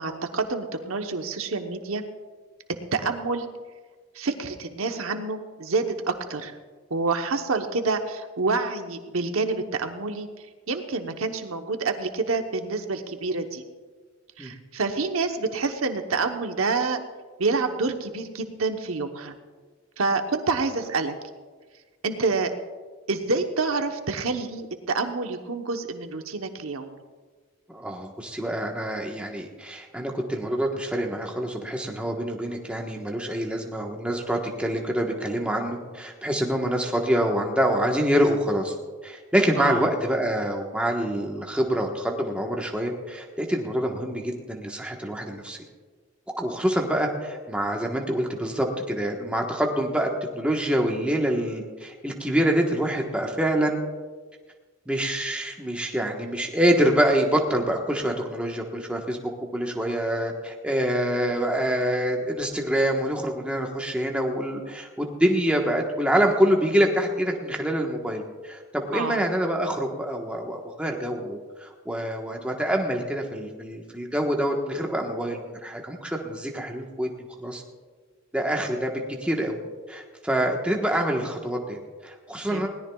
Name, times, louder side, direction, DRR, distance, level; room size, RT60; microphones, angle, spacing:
voice 1, 0.0-2.0 2.9-3.5 4.1-6.6 6.9-10.3 10.7-13.6 14.4-17.0 17.4-19.3 20.0-21.1 22.0-22.5 23.1-27.0 39.6-39.9 68.9-69.3 82.5-82.7, right 3 dB, 80° right, 6 dB, 1.0 m, -27 dB
voice 2, 27.7-38.7 39.0-45.6 46.4-50.1 50.4-53.8 54.9-77.1 77.4-77.6 78.3-78.9 79.2-79.6 79.9-82.7, equal, 5° right, 1 dB, 1.2 m, -26 dB
20.5 x 17.5 x 2.3 m, 1.4 s
head